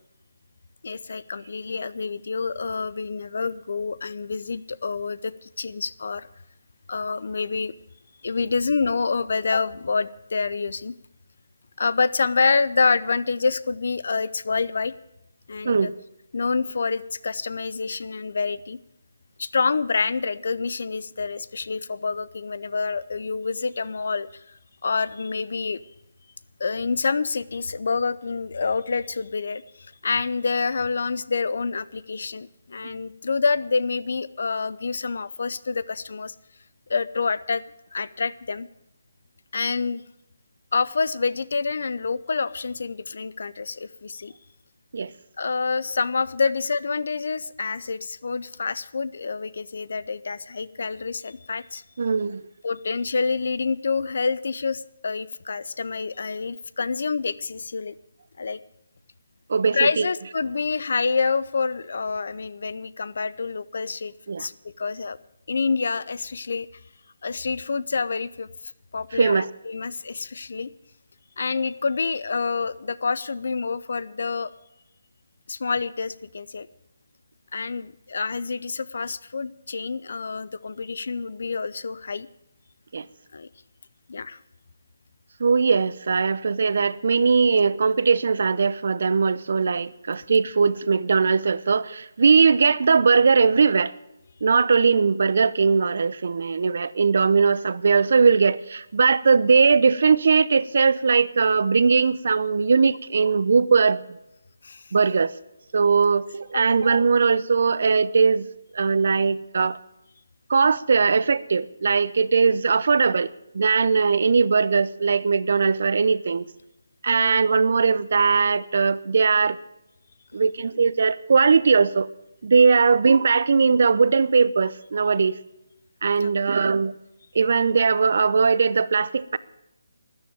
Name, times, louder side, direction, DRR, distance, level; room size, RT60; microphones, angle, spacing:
voice 1, 0.8-6.3 6.9-7.7 8.2-10.9 11.8-14.9 15.5-15.9 16.3-18.8 19.4-25.8 26.6-29.6 30.0-36.3 36.9-38.7 39.5-40.0 40.7-44.3 45.4-51.8 52.6-57.9 58.4-58.6 59.7-64.1 64.4-65.2 65.5-66.7 67.2-68.5 68.9-70.7 71.4-74.5 75.5-76.7 77.5-82.3 83.3-83.5 84.1-84.4 104.6-104.9 106.5-106.6 122.9-123.0 126.2-126.3, left 4 dB, 60° left, 19 dB, 0.7 m, -27 dB
voice 2, 52.0-52.4 59.5-60.1 64.3-64.5 69.1-69.5 82.9-83.0 85.4-94.0 94.4-104.2 104.9-105.4 105.7-108.5 108.7-109.8 110.5-116.5 117.0-119.6 120.3-122.1 122.4-125.4 126.0-126.9 127.3-129.4, right 5 dB, 55° right, 18 dB, 0.7 m, -20 dB
13.0 x 10.0 x 9.0 m, 0.87 s
figure-of-eight pair, 155°, 0 cm